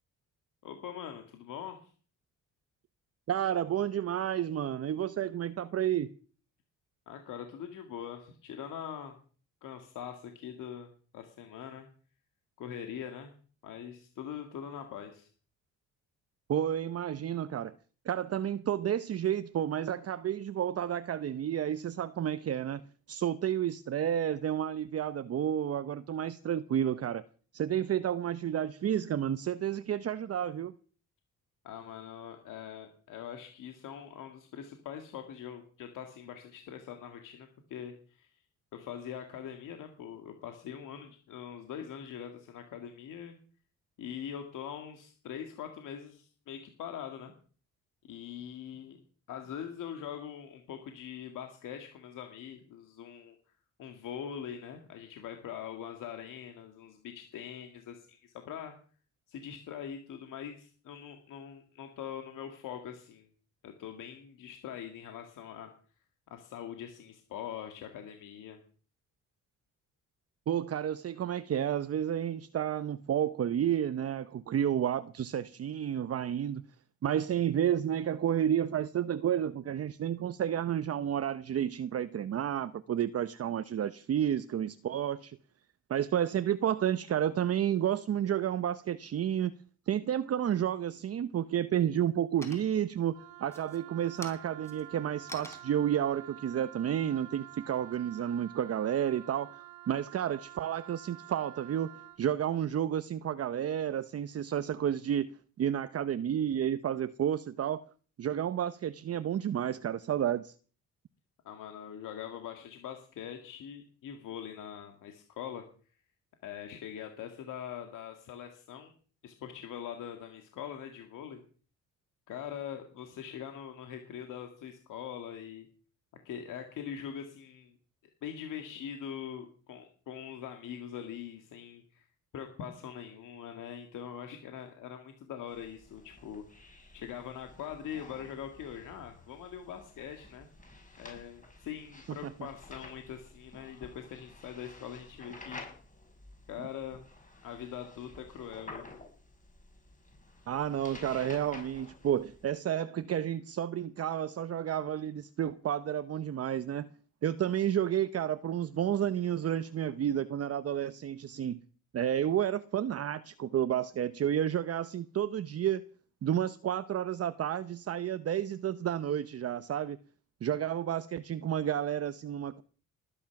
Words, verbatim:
Opa, mano, tudo bom? Cara, bom demais, mano. E você, como é que tá por aí? Ah, cara, tudo de boa. Tirando a cansaço aqui do, da semana, correria, né? Mas tudo, tudo na paz. Pô, eu imagino, cara. Cara, também tô desse jeito, pô, mas acabei de voltar da academia, aí você sabe como é que é, né? Soltei o estresse, dei uma aliviada boa, agora tô mais tranquilo, cara. Você tem feito alguma atividade física, mano? Certeza que ia te ajudar, viu? Ah, mano, é, eu acho que isso é um, é um dos principais focos de eu de eu estar, assim, bastante estressado na rotina, porque eu fazia academia, né, pô? Eu passei um ano, uns dois anos direto, assim, na academia e eu tô há uns três, quatro meses meio que parado, né? E às vezes eu jogo um pouco de basquete com meus amigos, um, um vôlei, né? A gente vai para algumas arenas, uns beach tênis, assim, só pra se distrair e tudo, mas eu não, não, não tô no meu foco, assim. Eu tô bem distraído em relação à à saúde, assim, esporte, academia. Pô, cara, eu sei como é que é. Às vezes a gente tá no foco ali, né? Cria o hábito certinho, vai indo. Mas tem vezes, né, que a correria faz tanta coisa, porque a gente nem consegue arranjar um horário direitinho para ir treinar, para poder praticar uma atividade física, um esporte. Mas, pô, é sempre importante, cara. Eu também gosto muito de jogar um basquetinho. Tem tempo que eu não jogo assim, porque perdi um pouco o ritmo. Acabei começando a academia, que é mais fácil de eu ir a hora que eu quiser também. Não tem que ficar organizando muito com a galera e tal. Mas, cara, te falar que eu sinto falta, viu? Jogar um jogo assim com a galera, sem ser só essa coisa de ir na academia e fazer força e tal. Jogar um basquetinho é bom demais, cara. Saudades. Ah, mano, eu jogava bastante basquete e vôlei na, na escola. É, cheguei até a ser da, da seleção esportiva lá da, da minha escola, né, de vôlei. Cara, você chegar no, no recreio da sua escola e aque- é aquele jogo assim, bem divertido com, com os amigos ali, sem preocupação nenhuma, né? Então eu acho que era, era muito da hora isso. Tipo, chegava na quadra e bora jogar o que hoje? Ah, vamos ali o basquete, né? É, sem preocupação muito assim, né? E depois que a gente sai da escola, a gente vê que, cara, a vida adulta é cruel, viu? Ah, não, cara, realmente, pô, essa época que a gente só brincava, só jogava ali despreocupado, era bom demais, né? Eu também joguei, cara, por uns bons aninhos durante minha vida, quando eu era adolescente, assim, é, eu era fanático pelo basquete, eu ia jogar, assim, todo dia, de umas quatro horas da tarde, saía dez e tanto da noite já, sabe? Jogava o basquetinho com uma galera, assim, numa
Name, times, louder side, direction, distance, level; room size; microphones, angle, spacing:
voice 1, 0.6-1.8 7.1-9.2 9.6-11.9 12.6-13.3 13.6-15.3 31.6-38.3 38.7-43.4 44.0-47.3 48.0-49.0 49.3-53.4 53.8-58.7 59.3-63.3 63.6-65.7 66.3-68.6 111.4-115.6 116.4-118.9 119.2-121.4 122.3-125.7 126.3-127.7 128.2-132.1 132.3-136.4 136.9-140.5 141.0-145.6 146.5-147.0 147.4-148.9, left 9 dB, 85° left, 2.0 m, -43 dB
voice 2, 3.3-6.1 16.5-17.8 18.0-22.8 23.1-27.2 27.5-30.7 70.5-76.6 77.0-85.4 85.9-89.5 89.9-93.1 93.4-99.6 99.9-101.9 102.2-107.8 108.2-110.5 142.2-142.3 150.5-156.9 157.2-161.6 161.9-165.8 166.2-170.0 170.4-172.6, right 10 dB, 50° right, 0.7 m, -31 dB
sound 1, 90.7-91.3 91.7-92.2 92.4-93.0 93.4-97.8, left 1 dB, 10° left, 3.8 m, -50 dB
Wind instrument woodwind instrument, 93.1-102.2, right 16 dB, 90° right, 1.4 m, -49 dB
pasando hojas, 135.5-152.5, left 3 dB, 25° left, 6.0 m, -52 dB
19.5 x 10.0 x 5.9 m
cardioid pair, 85°, 31 cm